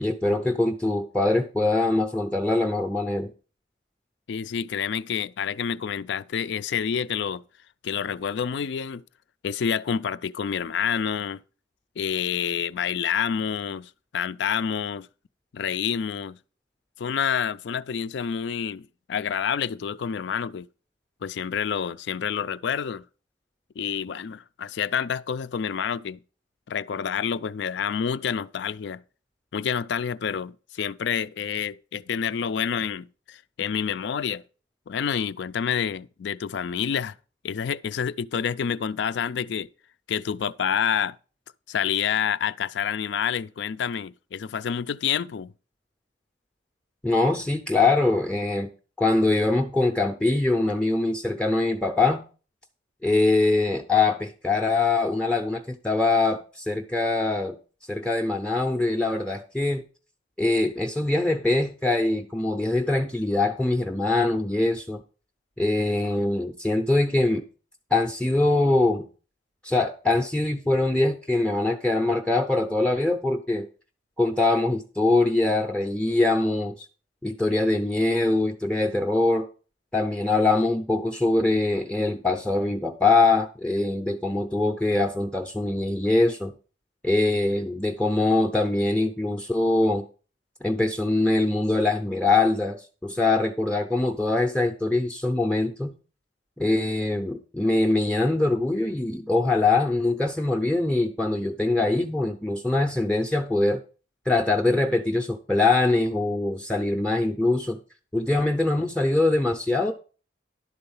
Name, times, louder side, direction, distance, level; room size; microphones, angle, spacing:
voice 1, 0.0-3.3 47.0-48.7 49.0-52.2 53.0-57.6 57.9-59.8 60.4-65.0 65.6-67.4 67.9-69.0 69.6-73.7 74.2-76.9 77.2-79.5 79.9-86.5 87.0-90.0 90.6-95.9 96.6-103.8 104.3-107.8 108.1-109.9, left 2 dB, 5° left, 0.5 m, -23 dB
voice 2, 4.3-7.4 7.8-9.0 9.4-11.4 12.0-15.1 15.5-16.4 17.0-20.7 21.2-23.0 23.8-26.2 26.7-29.0 29.5-34.4 34.9-37.2 37.4-39.7 40.1-41.2 41.7-45.5, left 7 dB, 65° left, 0.3 m, -28 dB
11.5 x 3.8 x 7.0 m
head